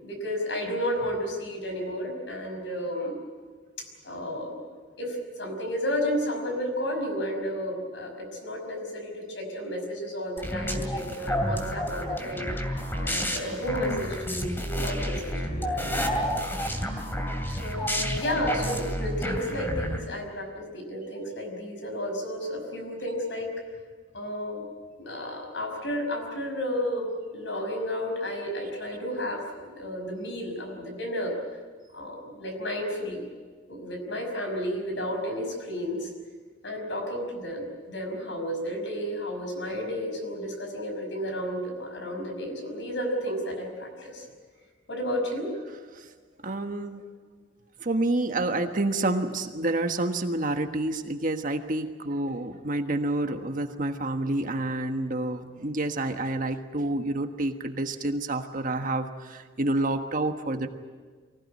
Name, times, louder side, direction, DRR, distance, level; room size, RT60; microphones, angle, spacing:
voice 1, 0.0-3.2 3.8-4.6 5.0-12.5 13.0-16.2 17.6-23.5 24.1-24.7 25.0-27.1 27.3-31.3 31.9-33.3 33.7-36.1 36.6-44.2 44.9-45.5, equal, 70° left, 3 dB, 5.6 m, -32 dB
sound 1, 10.4-20.0, equal, 10° left, 2.6 m, -30 dB
voice 2, 46.4-47.0 47.8-60.7, right 2 dB, 45° right, 6 dB, 1.4 m, -28 dB
24.0 x 16.5 x 9.7 m, 1.5 s
head